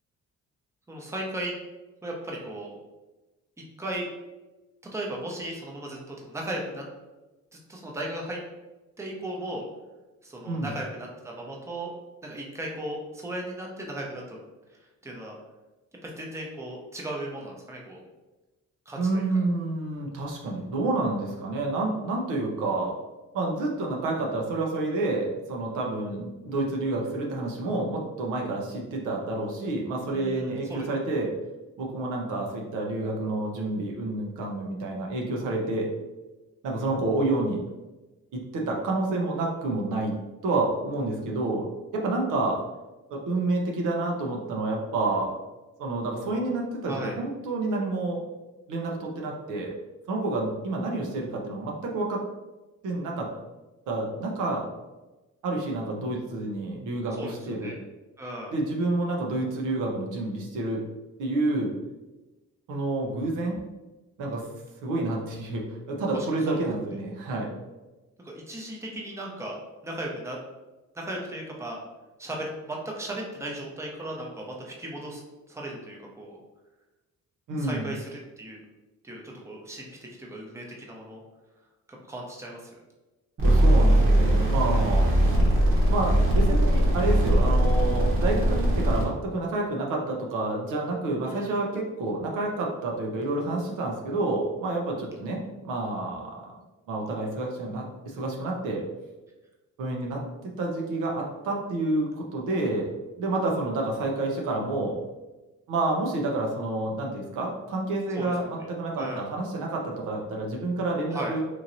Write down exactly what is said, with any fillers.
その再会はやっぱりこう、いっかい、例えばもしそのままずっとその仲良くなずっとその大学入って以降も、その仲良くなってたままと、なんかいっかいこう疎遠になって仲良くなったっていうのは、やっぱり全然こう違うものなんですかね、こう、価うー値というか。ん、確かにどうなんですかね。なんなんというか、まあ、ずっと仲良かったらそれはそれで、その多分ドイツ留学するって話ももっと前から知ってただろうし、ま、それにうん、影響そうですよね。されて、僕もなんかそういった留学の準備うんぬんかんぬんみたいな影響されて、なんかその子を追うように行ってた可能性もなくもないとは思うんですけど、やっぱなんか、そ運命的だなと思ったのはやっぱ、そのなんか疎遠になってた時、はい。本当に何も連絡取ってなくて、その子が今何をしているかっていうのは全く分かってなかった中、ある日なんかドイツに留学そうしてる。ですよね。うん。で、自分もなんかドイツ留学の準備してるっていう、この偶然、なんかすごいなっていう、ただ確かにそれだけそうですよね。なんですよね。はい。なんか一時的になんか仲良くな仲良くというか、まあ、しゃべ全く喋ってない状態からなんかまた引き戻すされるというか、こう、うん。再会するっていうっていうちょっとこう神秘的というか運命的なものが感じちゃいますよね。いや、そうなんですよね。まあ、まあ、別にあれですよ、あの、大学に行ってから全く仲良くなかったとかじゃなく、まあ、最初は結構仲良かったというか、いろいろ話してたんですけど、まあ、やっぱちょっとね、まあ、まあ、お互い忙しくな忙しくなって、疎遠になってた時期があったっていうことで、で、またその、だから再会してからも、まあ、もしだからその、なんていうんですか、関係性がそうですよね。全くなかった、うん。話してなかったとかだったら、自分から連はい。絡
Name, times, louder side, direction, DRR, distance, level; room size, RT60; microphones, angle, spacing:
voice 1, 0.9-1.5 2.0-2.8 3.8-4.1 4.9-6.8 7.7-8.4 9.0-9.7 10.2-11.9 12.2-14.4 15.0-15.4 16.0-18.0 18.9-19.3 30.1-30.9 46.9-47.1 57.2-57.3 57.6-57.8 58.2-58.5 66.1-66.6 68.2-70.4 71.0-71.8 72.2-75.2 75.5-76.4 77.6-78.6 79.0-81.2 81.9-82.6 84.6-84.9 91.3-91.5 108.1-108.3 109.0-109.2 111.1-111.3, right 1 dB, 10° right, -1 dB, 0.6 m, -36 dB
voice 2, 19.0-23.0 23.3-31.3 31.8-35.9 36.6-37.6 38.3-40.2 40.4-42.6 43.1-45.3 45.8-48.2 48.7-49.7 50.1-52.2 52.8-53.3 53.9-54.7 55.4-57.7 58.5-60.8 61.2-61.7 62.7-63.6 64.2-64.5 64.8-67.5 77.5-77.9 83.4-85.4 85.9-96.5 96.9-98.8 99.8-102.9 103.2-105.0 105.7-111.4, right 2 dB, 85° right, 0 dB, 0.7 m, -29 dB
sound 1, 83.4-89.0, right 1 dB, 45° right, 1.0 m, -20 dB
3.0 x 2.7 x 2.6 m, 1.1 s
cardioid pair, 90°, 30 cm